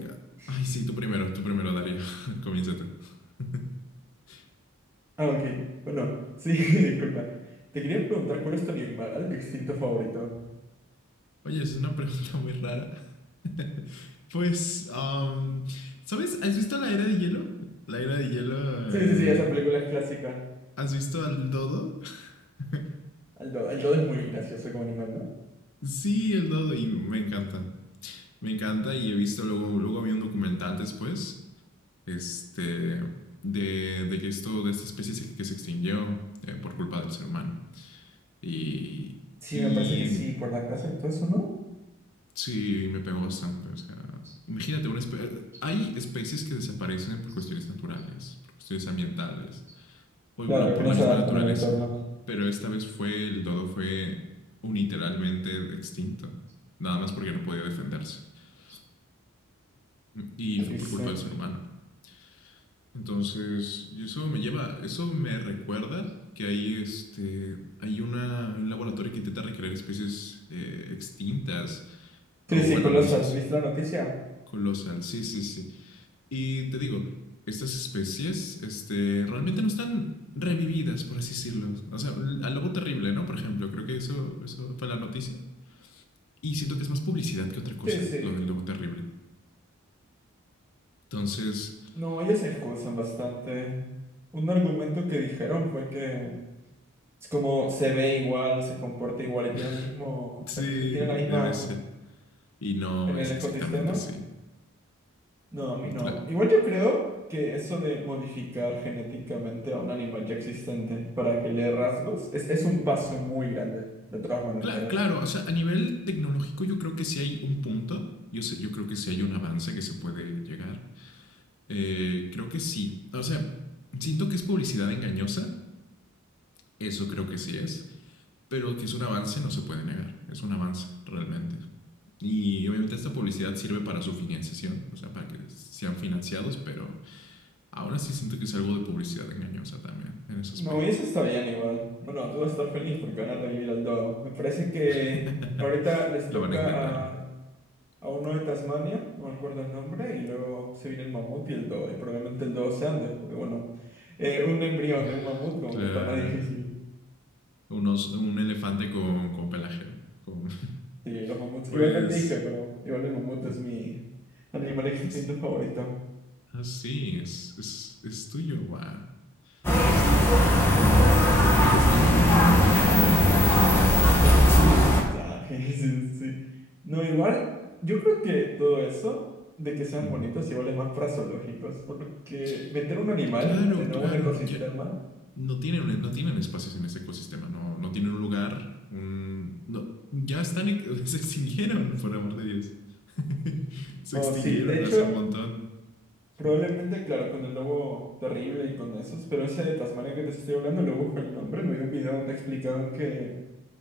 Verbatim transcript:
Ay, sí, tú primero, tú primero, Darío. Comienza tú. Ah, ok. Bueno, sí, disculpa. Te quería preguntar cuál es tu animal extinto favorito. Oye, es una pregunta muy rara. Pues, um, ¿sabes? ¿Has visto la era de hielo? La era de hielo. Sí, sí, sí, esa eh, película es clásica. ¿Has visto al dodo? El dodo, el dodo es muy gracioso como animal, ¿no? Sí, el dodo, y me encanta. Me encanta, y he visto, luego, luego vi un documental después, este, de, de que esto, de esta especie se- que se extinguió eh, por culpa del ser humano. Y, Sí, me parece que sí, y por la casa y todo eso, ¿no? sí, me pegó bastante. O sea, imagínate, una espe- hay especies que desaparecen por cuestiones naturales, por cuestiones ambientales, o igual Claro, que por no la se misma adaptan al naturaleza. entorno. Pero esta vez fue, el dodo fue unilateralmente extinto, nada más porque no podía defenderse. Y Qué fue por culpa del triste. ser humano. Entonces, y eso me lleva, eso me recuerda que hay, este, hay una, un laboratorio que intenta recrear especies eh, extintas, Sí, o sí, bueno, no sé, Colossus, ¿viste la noticia? colosal, sí, sí, sí. Y te digo, estas especies, este, realmente no están revividas, por así decirlo. O sea, al lobo terrible, ¿no? Por ejemplo, creo que eso, eso fue la noticia. Y siento que es más publicidad que otra Sí, cosa, lo del sí. lobo terrible. Entonces, No, ellos se excusan bastante. Un argumento que dijeron fue que es como se ve igual, se comporta igual y tiene el mismo, tiene la sí, debe misma ser. Y no en es el exactamente ecosistema. así. No, a mí no. Cla- Igual yo creo que eso de modificar genéticamente a un animal ya existente para que le dé rasgos es, es un paso muy grande, de todas cla- maneras. claro, o sea, a nivel tecnológico yo creo que sí hay un punto, yo, sé, yo creo que sí hay un avance que se puede llegar. Eh, creo que sí. O sea, siento que es publicidad engañosa, eso creo que sí es, pero que es un avance no se puede negar, es un avance realmente. Y obviamente esta publicidad sirve para su financiación, o sea, para que sean financiados, pero ahora sí siento que es algo de publicidad engañosa también en ese No, y aspecto. eso está bien igual. Bueno, tú vas a estar feliz porque van a revivir al dodo. Me parece que ahorita les Lo van a toca intentar. a, a uno de Tasmania, no me acuerdo el nombre, y luego se viene el mamut y el dodo, y probablemente el dodo se ande, porque bueno, eh, un embrión de un mamut como que está más Claro. difícil. Unos, un elefante con, con pelaje. Con... Sí, los mamuts. Igualmente dije, Pues pero igual el mamut es mi animal extinto favorito. así es, es, es tuyo, wow. Ah, sí, sí, sí. No, igual, yo creo que todo eso de que sean Ujú. bonitos igual es más para zoológicos, porque meter un animal de Claro, nuevo en un claro, no quiero. ecosistema, No tienen, no tienen espacios en ese ecosistema, no, no tienen un lugar. Un- no, ya están, se extinguieron, por amor de Dios. Se oh sí, de extinguieron hace un hecho, montón. probablemente, claro, con el lobo terrible y con esos, pero ese de Tasmania que te estoy hablando, luego busco el nombre, me vi un video donde explicaban que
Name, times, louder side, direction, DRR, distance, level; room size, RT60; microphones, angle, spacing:
voice 1, 0.5-3.1 3.4-3.7 4.3-4.4 11.4-13.0 13.4-17.5 17.9-19.4 20.8-22.9 25.8-27.7 28.0-31.3 32.1-33.1 33.4-38.0 38.4-39.1 39.5-40.3 42.4-44.2 44.5-48.3 48.6-50.0 50.4-51.8 52.3-54.2 54.6-56.3 56.8-58.8 60.1-61.6 62.0-62.5 62.9-66.1 66.4-72.1 72.5-73.3 74.5-76.0 76.3-77.0 77.5-85.4 85.8-86.0 86.4-89.1 91.1-91.7 99.5-99.9 100.5-101.8 102.6-103.3 103.6-104.2 105.8-106.2 114.6-118.1 118.3-121.4 121.7-123.5 123.9-125.5 126.8-127.8 128.5-131.7 132.2-140.8 144.9-145.6 145.9-147.0 155.0-155.1 155.7-156.3 157.7-160.0 160.3-160.8 161.7-162.2 166.5-169.1 169.9-170.7 171.6-174.6 180.0-180.3 182.5-182.7 183.4-184.6 185.4-192.7 193.2-195.6, left 2 dB, 70° left, 5 dB, 1.2 m, -31 dB
voice 2, 5.2-5.6 5.9-6.1 6.4-7.3 7.7-10.4 18.9-20.4 23.4-25.3 39.4-41.5 44.2-44.3 50.5-51.9 60.6-61.2 72.5-74.1 87.9-88.3 91.9-93.9 94.3-96.4 97.3-101.7 103.1-104.0 105.5-107.0 107.3-114.9 140.6-145.2 145.6-147.2 148.0-153.6 153.9-156.8 161.0-164.0 164.5-166.0 174.2-176.4 176.8-177.4 177.8-179.2 179.6-185.0 194.1-195.1 196.4-203.4, equal, 10° right, -3 dB, 1.7 m, -28 dB
sound 1, 169.6-175.0, equal, 10° left, 1.3 m, -19 dB
7.6 x 5.6 x 7.5 m, 1.0 s
head